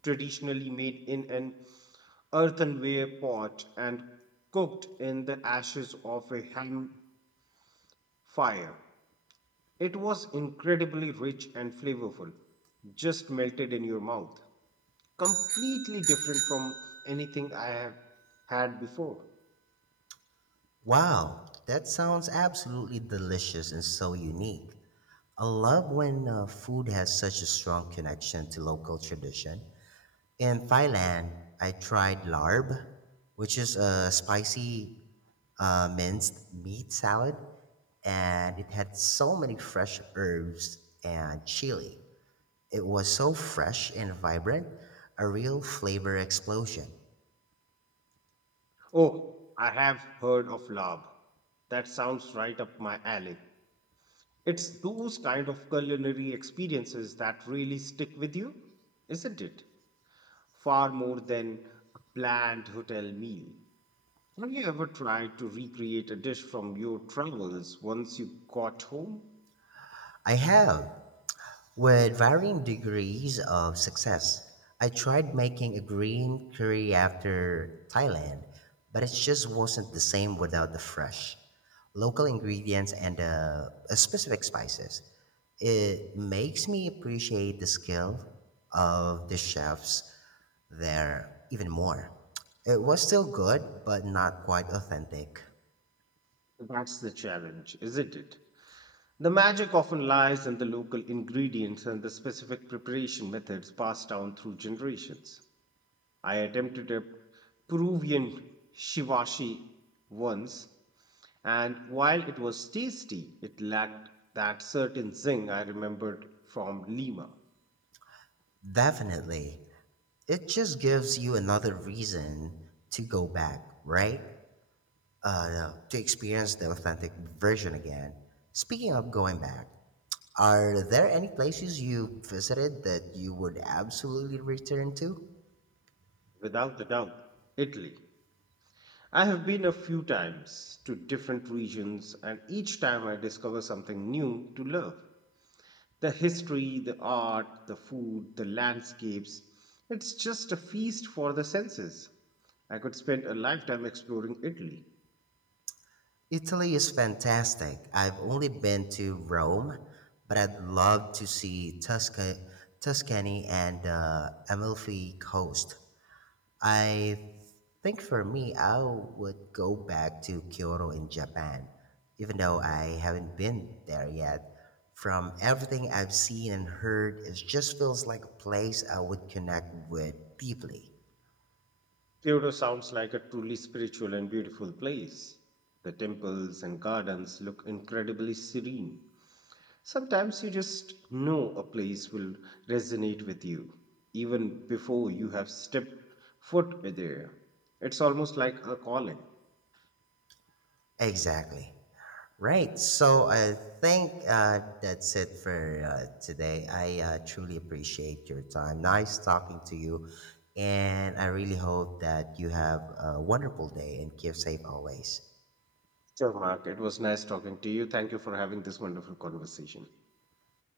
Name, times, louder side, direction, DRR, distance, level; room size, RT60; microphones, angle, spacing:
voice 1, 0.0-1.5 2.3-4.0 4.5-6.9 8.3-8.8 9.8-12.3 12.8-14.3 15.2-16.8 17.0-17.9 18.5-19.2 48.9-51.0 51.7-53.4 54.5-58.5 59.1-59.5 60.6-61.8 62.2-63.6 64.4-69.2 96.6-98.2 98.6-98.9 99.2-105.4 106.2-107.1 107.7-108.4 108.7-109.6 110.1-110.6 111.4-114.1 114.3-116.2 116.5-117.3 136.4-137.1 137.6-138.0 138.8-145.0 145.6-145.7 146.0-149.4 149.9-152.1 152.7-154.8 182.2-185.3 185.8-189.0 189.9-190.8 191.1-193.7 194.1-195.9 196.4-197.3 197.8-199.2 216.2-219.9, right 2 dB, 20° right, 10 dB, 1.0 m, -32 dB
sound 1, 15.2-17.4, right 13 dB, 45° right, 2.0 m, -32 dB
voice 2, 20.8-21.3 21.7-24.6 25.4-29.6 30.4-31.3 31.6-32.8 33.4-34.9 35.6-37.4 38.0-40.7 41.0-41.9 42.7-44.6 44.9-46.9 69.7-70.9 71.4-74.4 74.8-78.4 78.9-81.3 81.9-85.0 85.6-88.2 88.7-90.0 90.7-92.1 92.6-95.5 118.1-118.2 118.6-119.6 120.3-122.5 122.9-123.6 123.8-124.2 125.2-128.1 128.5-129.6 130.3-135.2 156.3-159.8 160.3-165.6 166.6-167.2 167.8-171.7 172.2-174.4 175.0-180.1 180.4-180.8 201.0-201.7 202.0-215.2, right 4 dB, 65° right, 13 dB, 1.1 m, -29 dB
26.0 x 21.0 x 8.7 m, 0.95 s
head